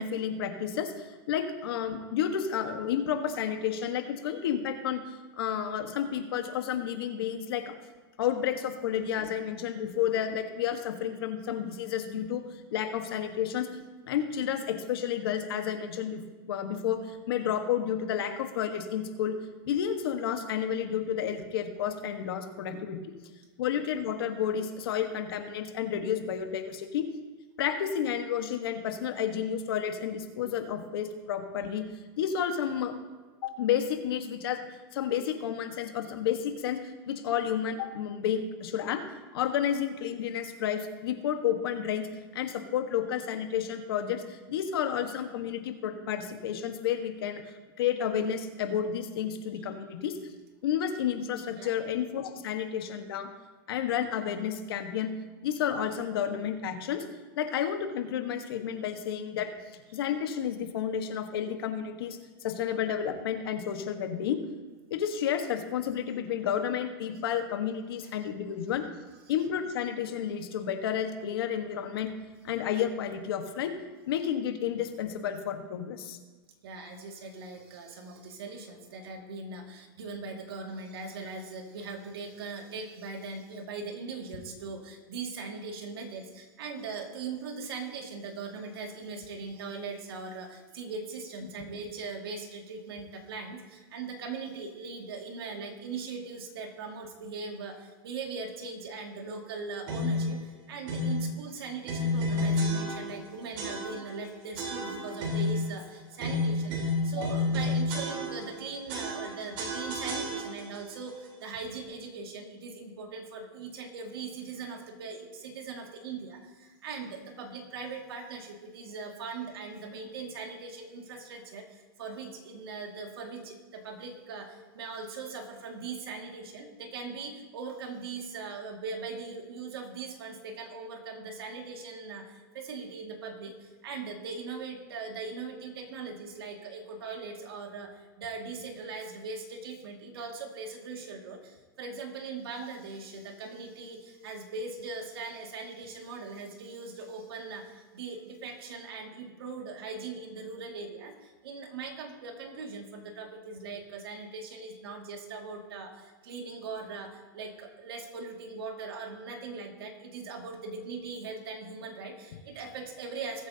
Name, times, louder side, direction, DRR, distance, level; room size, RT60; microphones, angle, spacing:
voice 1, 0.0-7.7 8.2-12.4 12.7-13.7 14.1-19.4 19.6-23.0 23.6-27.1 27.6-31.8 32.2-32.9 33.4-34.6 34.9-39.0 39.3-42.1 42.3-50.1 50.6-53.3 53.7-55.1 55.4-57.0 57.4-59.5 59.7-64.4 64.9-68.8 69.3-72.1 72.4-73.7 74.1-76.2 91.4-91.5 107.1-107.3, left 9 dB, 80° left, 6 dB, 1.4 m, -31 dB
voice 2, 76.6-163.5, right 4 dB, 85° right, 2 dB, 2.2 m, -40 dB
sound 1, 99.9-100.3 100.9-101.2 101.9-103.2 103.6-104.2 104.6-105.6 106.2-108.6 108.9-110.8, left 2 dB, 55° right, 3.8 m, -30 dB
20.5 x 8.2 x 2.9 m, 1.3 s
supercardioid pair, 135°, 12 cm